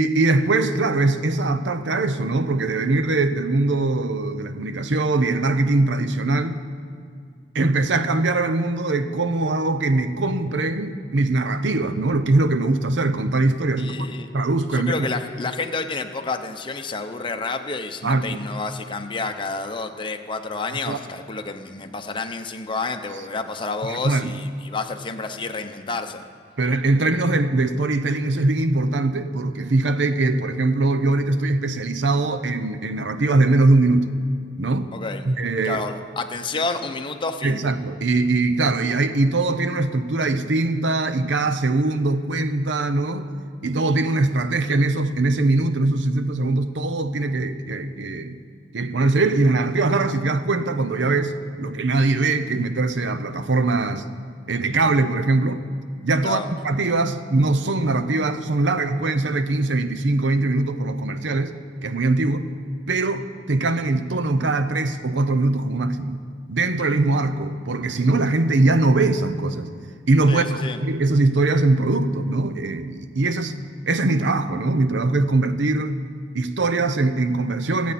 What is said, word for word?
Y, y después, claro, es, es adaptarte a eso, ¿no? Porque de venir de, del mundo de la comunicación y el marketing tradicional, empecé a cambiar el mundo de cómo hago que me compren mis narrativas, ¿no? Que es lo que me gusta hacer, contar historias. Y traduzco yo creo que la, la gente hoy tiene poca atención y se aburre rápido, y si no ah, te innovas y cambias cada dos, tres, cuatro años, calculo que me pasará a mí en cinco años, te volverá a pasar a vos, bueno, y, y va a ser siempre así, reinventarse. Pero en términos de, de storytelling eso es bien importante, porque fíjate que, por ejemplo, yo ahorita estoy especializado en, en narrativas de menos de un minuto, ¿no? Ok, eh, claro. Atención, un minuto, fin. Exacto. Y, y claro, y, hay, y todo tiene una estructura distinta, y cada segundo cuenta, ¿no? Y todo tiene una estrategia en, esos, en ese minuto, en esos sesenta segundos, todo tiene que, que, que, que ponerse bien. Y en las narrativas largas, si te das cuenta, cuando ya ves lo que nadie ve, que es meterse a plataformas eh, de cable, por ejemplo, ya todas las narrativas no son narrativas, son largas, pueden ser de quince, veinticinco, veinte minutos por los comerciales, que es muy antiguo, pero te cambian el tono cada tres o cuatro minutos como máximo, dentro del mismo arco, porque si no la gente ya no ve esas cosas y no sí, puede sí. esas historias en productos, ¿no? Eh, y ese es, ese es mi trabajo, ¿no? Mi trabajo es convertir historias en, en conversiones.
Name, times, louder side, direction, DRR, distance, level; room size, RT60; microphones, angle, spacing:
voice 1, 0.0-6.6 7.5-14.1 14.3-14.9 18.0-18.4 20.9-21.0 23.8-24.4 26.6-34.1 34.6-34.9 35.3-35.8 37.4-43.3 43.6-48.4 48.7-54.1 54.5-55.7 56.0-61.6 61.8-62.5 62.9-66.2 66.5-69.7 70.1-73.6 73.9-76.0 76.3-77.9, right 2 dB, 85° right, 11 dB, 0.7 m, -21 dB
voice 2, 13.8-14.3 14.7-26.3 34.9-35.3 35.6-37.6 56.2-56.5 70.3-70.8, left 3 dB, 30° left, 5 dB, 0.8 m, -29 dB
24.0 x 8.4 x 4.3 m, 2.2 s
head